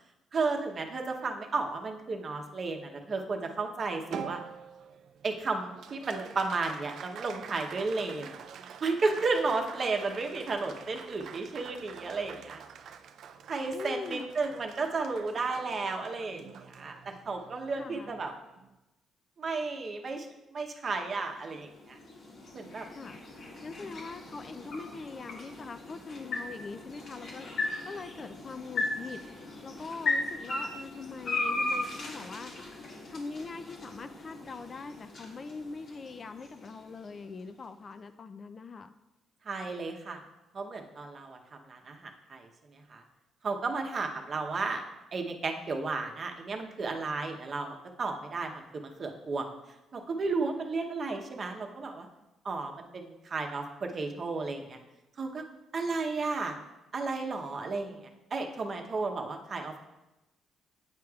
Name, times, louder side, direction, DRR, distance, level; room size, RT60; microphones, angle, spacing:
voice 1, 0.3-4.4 5.2-8.4 8.8-12.6 13.5-17.0 17.3-18.3 19.4-20.3 20.5-22.0 22.5-22.9 39.4-40.2 40.5-43.0 43.4-44.8 45.1-49.5 49.9-52.1 52.4-54.8 55.2-55.4 55.7-56.5 56.9-58.0 58.3-59.8, right 3 dB, 45° right, 4 dB, 0.8 m, -33 dB
Applause, 4.1-18.8, right 7 dB, 70° right, 0.3 m, -47 dB
voice 2, 13.7-14.3 17.8-18.2 22.9-23.2 23.6-27.5 27.8-29.2 29.6-32.5 33.1-38.9, left 4 dB, 40° left, 10 dB, 0.4 m, -42 dB
sound 1, 21.2-37.4, left 2 dB, 60° left, 1.5 m, -37 dB
8.9 x 4.8 x 2.3 m, 0.98 s
cardioid pair, 90°, 0 cm